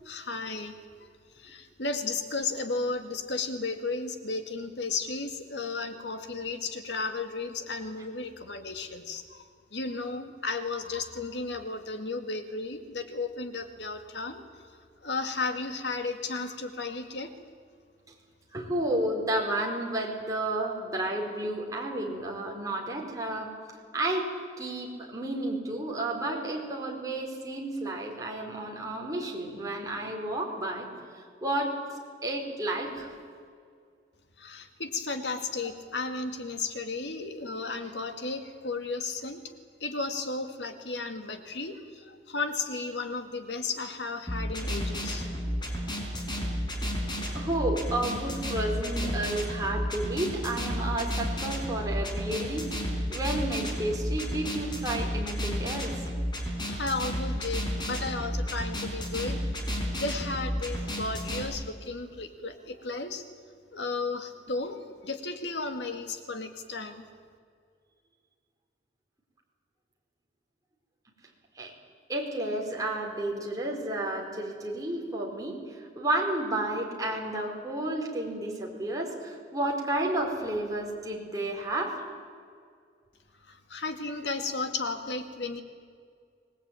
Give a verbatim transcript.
Hi, let's discuss about discussing bakeries, baking pastries, uh, and coffee leads to travel dreams and movie recommendations. You know, I was just thinking about the new bakery that opened up downtown. Uh, have you had a chance to try it yet? Oh, the one with the bright blue earring. Uh, not it. Uh, I keep meaning to, uh, but it always seems like I am on a mission when I walk by. What's it like? It's fantastic. I went in yesterday uh, and got a croissant. It was so flaky and buttery. Honestly, one of the best I have had in ages. Oh, a good present uh, is hard to beat. I am a sucker for a really well-made pastry. Did you try anything else? I always did, but I also trying to be good. They had these gorgeous looking ecl- eclairs, uh, though definitely on my list for next time. Eclairs are dangerous uh, territory for me. One bite and the whole thing disappears. What kind of flavors did they have? I think I saw chocolate vanilla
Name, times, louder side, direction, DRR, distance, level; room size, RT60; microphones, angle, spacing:
voice 1, 0.1-0.7 1.4-9.4 9.7-14.4 15.0-17.3 34.4-39.4 39.8-45.3 56.6-59.4 59.9-63.2 63.7-67.0 83.5-85.6, left 3 dB, 70° left, 7 dB, 2.1 m, -34 dB
voice 2, 18.5-23.5 23.9-24.3 24.6-30.9 31.4-31.7 32.2-33.1 47.3-52.7 53.1-56.0 71.6-71.7 72.1-81.9, right 1 dB, 20° right, -1 dB, 4.7 m, -31 dB
sound 1, 44.3-61.4, equal, 25° left, 4.8 m, -32 dB
25.0 x 19.5 x 9.1 m, 2.1 s
head